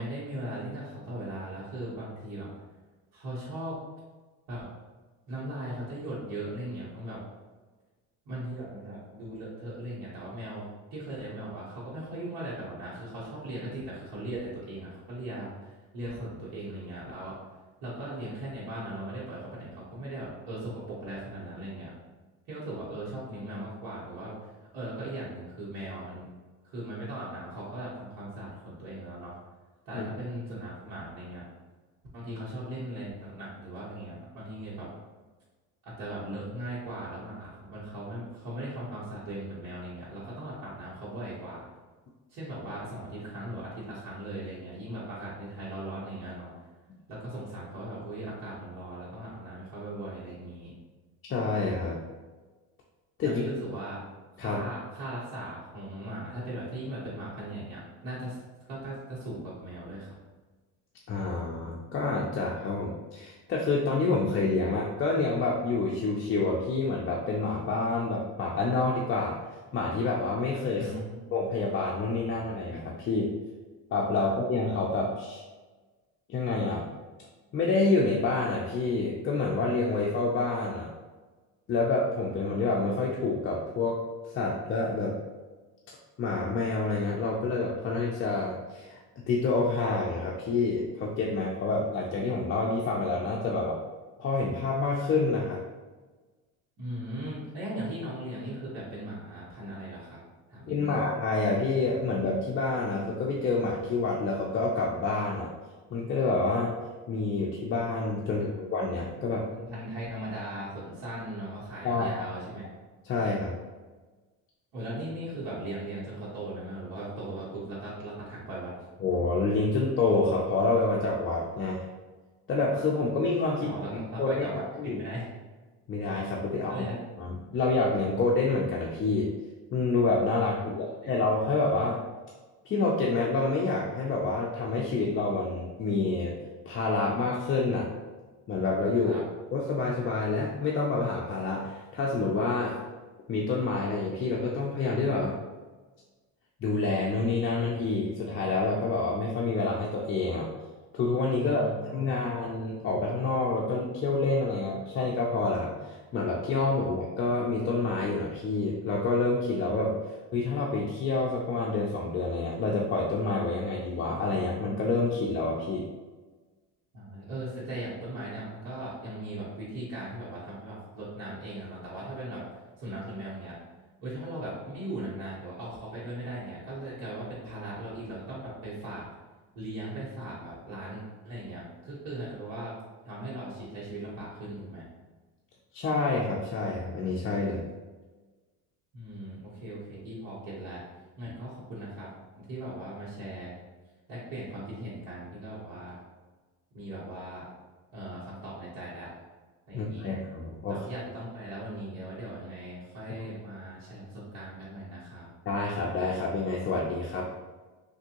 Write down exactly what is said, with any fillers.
ไม่ได้มีเวลาเล่นกับเขาต่อเวลาแล้วคือบางทีแบบเขาชอบแบบน้ำลายเขาจะหยดเยอะอะไรเงี้ยมันแบบบางทีแบบมันแบบดูเลอะเทอะอะไรเงี้ยแต่ว่าแมวที่เคยเลี้ยงแมวว่าเขาก็ไม่ค่อยยุ่งอะไรกับเรานะคือเขาชอบเลียก็จริงแต่คือเขาเลียแต่ตัวเองอ่ะเขาก็เลียเลียขนตัวเองอะไรเงี้ยแล้วเราก็เลี้ยงแค่ในบ้านนะเราไม่ได้ปล่อยเขาไปไหนเขาก็ไม่ได้แบบเออสกปรกอะไรขนาดนั้นอะไรเงี้ยพี่ก็รู้สึกว่าเออชอบเลี้ยงแมวมากกว่าหรือว่าเออแล้วก็อีกอย่างหนึ่งคือแมวมันคือมันไม่ต้องอาบน้ำเขาก็ทำความสะอาดขนตัวเองแล้วเนาะ แต่ถ้าเป็นสุนัขหมาอะไรเงี้ยบางทีเขาชอบเล่นอะไรหนักๆหรือว่าอะไรเงี้ยบางทีแบบอาจจะแบบเลอะง่ายกว่าแล้วหมามันเขาไม่เขาไม่ได้ทำความสะอาดตัวเองเหมือนแมวอะไรเงี้ยเราก็ต้องอาบน้ำเขาบ่อยกว่าเช่นแบบว่าสองอาทิตย์ครั้งหรือว่าอาทิตย์ละครั้งเลยอะไรเงี้ยยิ่งแบบอากาศในไทยร้อนๆอย่างเงี้ยเนาะแล้วก็สงสารเขาแบบอุ้ยอากาศมันร้อนแล้วต้องอาบน้ำให้เขาบ่อยๆอะไรอย่างงี้ใช่ครับแต่แต่จริงพี่รู้สึกว่าคค่ารับค่ารักษาของหมาถ้าเป็นแบบที่ยิ่งแบบเป็นหมาพันธุ์ใหญ่เนี่ยน่าจะก็น่าจะสูงกว่าแมวด้วยครับอ่าก็อาจจะครับผมแต่คือตอนที่ผมเคยเลี้ยงอ่ะก็เลี้ยงแบบอยู่ชิวๆอ่ะพี่เหมือนแบบเป็นหมาบ้านแบบหมาบ้านนอกดีกว่าหมาที่แบบว่าไม่เคยเข้าอืมโรงพยาบาลนู่นนี่นั่นอะไรนะครับพี่แบบเราก็เลี้ยงเขาแบบยังไงอ่ะไม่ได้อยู่ในบ้านอ่ะพี่ก็เหมือนว่าเลี้ยงไว้เฝ้าบ้านอ่ะแล้วแบบผมเป็นคนที่แบบไม่ค่อยถูกกับพวกสัตว์และแบบหมาแมวอะไรเงี้ยเราก็เลยแบบค่อนข้างที่จะ ตีตัวออกห่างนะครับพี่พอเก็ตไหมเพราะแบบหลังจากที่ผมเล่าให้พี่ฟังไปแล้วน่าจะแบบว่าพอเห็นภาพมากขึ้นนะครับอืมแล้วอย่างที่น้องเลี้ยงนี่คือแบบเป็นหมาพันธุ์อะไรล่ะครับถามนิเป็นหมาดนึงไทยอ่ะพี่เหมือนแบบที่บ้านนะเขาก็ไปเจอหมาที่วัดแล้วเขาก็เอากลับบ้านอ่ะมันก็เลยแบบว่ามีอยู่ที่บ้านจนถึงทุกวันเนี่ยก็แบบเป็นพันธุ์ไทยธรรมดาขนสั้นแล้วก็ขายยาวใช่ไหมใช่ครับโอ้แล้วนี่นี่คือแบบเลี้ยงเลี้ยงจนเขาโตเลยไหมหรือว่าโตปุ๊บแล้วก็แล้วก็ถักปล่อยวัดโอ้เลี้ยงจนโตครับเพราะเราเอามาจากวัดไงแต่แบบคือผมก็มีความคิดอ๋อแล้วโกลเด้นแล้วปล่อยกลับวัดที่อื่นไม่ได้ไม่ได้ครับเราไปเอาอะไรนะมาเราอยากเลี้ยงโกลเด้นเหมือนกันนะพี่มันดูแบบน่ารักดีอะแต่เราแค่แบบว่า พี่พอเก็ตไหมเราไม่อยากให้แบบว่าทำให้ชีวิตเรามันมีภาระมากขึ้นน่ะเหมือนแบบเราอยู่ครับก็สบายสบายแล้วไม่ต้องแบบหาภาระถ้าสมมติว่ามีต้นไม้อะไรอย่างเงี้ยพี่เราก็ต้องพยายามที่แบบดูแลนู่นนี่นั่นนั่นอีกสุดท้ายแล้วเราก็แบบว่าไม่ค่อยมีเวลาให้ตัวเองอ่ะทุกๆวันนี้ก็แบบอืมทำงานออกไปข้างนอกแล้วก็เที่ยวเล่นอะไรเงี้ยแค่นี้ก็พอละครับเหมือนแบบที่ห้องผมเนี่ยก็มีต้นไม้อยู่นะพี่เราก็เริ่มคิดแล้วว่า เฮ้ยถ้าเราไปเที่ยวสักประมาณเดือนสองเดือนอะไรเงี้ยเราจะปล่อยต้นไม้ไว้ยังไงดีวะอะไรเงี้ยมันก็เริ่มคิดแล้วอะพี่อ่าเออแต่แต่อย่างต้นไม้เนี่ยมันก็ยังมีแบบวิธีการที่แบบว่าทำให้แบบรดน้ำเองอะเนาะแต่ว่าถ้าเป็นแบบสุนัขหรือแมวอย่างเงี้ยเว้ยถ้าเราแบบไม่อยู่นานๆหรือว่าเอาเขาไปด้วยไม่ได้เนี่ยก็จะกลายว่าเป็นภาระเราอีกเราก็ต้องแบบไปฝากเลี้ยงไปฝากแบบร้านอะไรอย่างเงี้ยคือเอออาจจะแปลว่าทำให้เราชีวิตใช้ชีวิตลำบากขึ้นถูกไหม ใช่ครับใช่ครับอันนี้ใช่เลยอืมโอเคโอเคพี่พอเก็ตแล้วงั้นก็ขอบคุณนะครับที่แบบว่ามาแชร์แลกเปลี่ยนความคิดเห็นกันพี่ก็แบบว่ามีแบบว่าเอ่อคำตอบในใจแล้วอะไรอย่างนี้โอเคครับโอเคแต่พี่อาจจะต้องไปแล้ววันนี้เดี๋ยวเดี๋ยวยังไงค่อยมาแชร์ประสบการณ์กันใหม่นะครับได้ครับได้ครับยังไงสวัสดีครับ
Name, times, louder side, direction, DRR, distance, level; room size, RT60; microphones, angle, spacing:
voice 1, 0.0-2.5 3.1-3.7 4.5-4.6 5.3-7.2 8.2-10.6 10.9-17.3 17.8-21.9 22.5-24.3 24.7-26.3 26.6-29.3 29.8-31.4 32.1-34.9 35.8-41.7 42.3-46.5 47.1-50.7 53.2-54.0 54.4-58.4 58.7-60.1 70.7-71.2 74.2-74.3 93.5-93.7 96.8-100.2 100.5-101.0 108.3-108.6 109.5-112.7 114.7-118.8 123.6-125.3 126.5-126.9 130.4-131.2 139.0-139.2 151.4-152.2 166.9-172.4 172.8-173.6 174.0-179.0 179.5-182.7 183.0-184.8 188.9-190.8 191.2-192.1 192.4-193.5 194.1-196.0 196.7-197.4 197.9-199.1 199.7-200.2 200.7-205.3, right 1 dB, 70° right, -11 dB, 1.3 m, -38 dB
voice 2, 51.3-52.0 53.2-53.4 54.4-54.6 61.1-69.4 69.7-70.9 71.3-73.3 73.9-75.4 76.3-76.8 77.5-80.9 81.7-84.0 84.3-85.2 86.2-89.0 89.3-93.7 94.2-95.6 100.7-105.5 105.9-106.7 107.1-109.5 111.8-112.2 113.0-113.5 119.0-121.8 122.5-124.5 124.8-125.0 125.9-126.9 127.2-129.3 129.7-132.0 132.6-136.4 136.7-137.9 138.5-139.2 139.5-142.8 143.3-145.4 146.6-150.5 150.9-160.0 160.3-165.8 185.7-187.6 199.7-200.8 205.5-207.3, left 3 dB, 35° left, -3 dB, 0.5 m, -28 dB
3.5 x 2.6 x 2.9 m, 1.3 s
cardioid pair, 120°, 35 cm